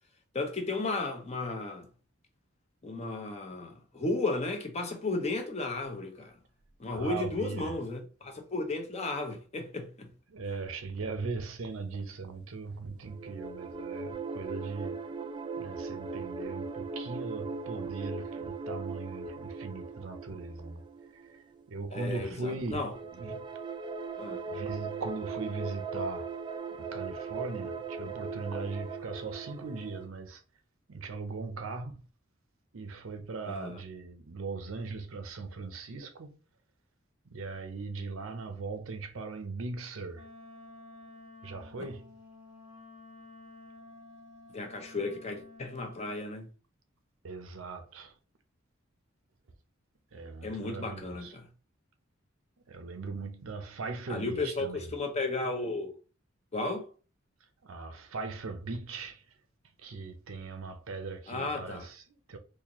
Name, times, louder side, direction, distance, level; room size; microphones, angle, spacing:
voice 1, 0.3-1.9 2.8-6.3 6.8-10.1 21.9-22.9 24.2-24.4 33.5-33.8 44.5-46.5 50.4-51.4 54.1-55.9 56.5-56.9 61.3-61.9, left 2 dB, 30° left, 0.7 m, -34 dB
voice 2, 6.9-7.8 10.3-15.0 15.6-20.8 21.1-23.5 24.5-26.3 26.7-30.4 30.9-32.0 32.7-36.3 37.3-40.2 41.4-42.1 47.2-48.2 50.1-51.3 52.7-55.0 57.6-59.2 59.8-62.4, right 3 dB, 75° right, 0.6 m, -39 dB
sound 1, 13.0-21.7 22.7-30.1, right 4 dB, 25° right, 0.3 m, -39 dB
Wind instrument woodwind instrument, 40.1-46.2, left 2 dB, 70° left, 1.2 m, -52 dB
4.1 x 2.6 x 3.0 m
head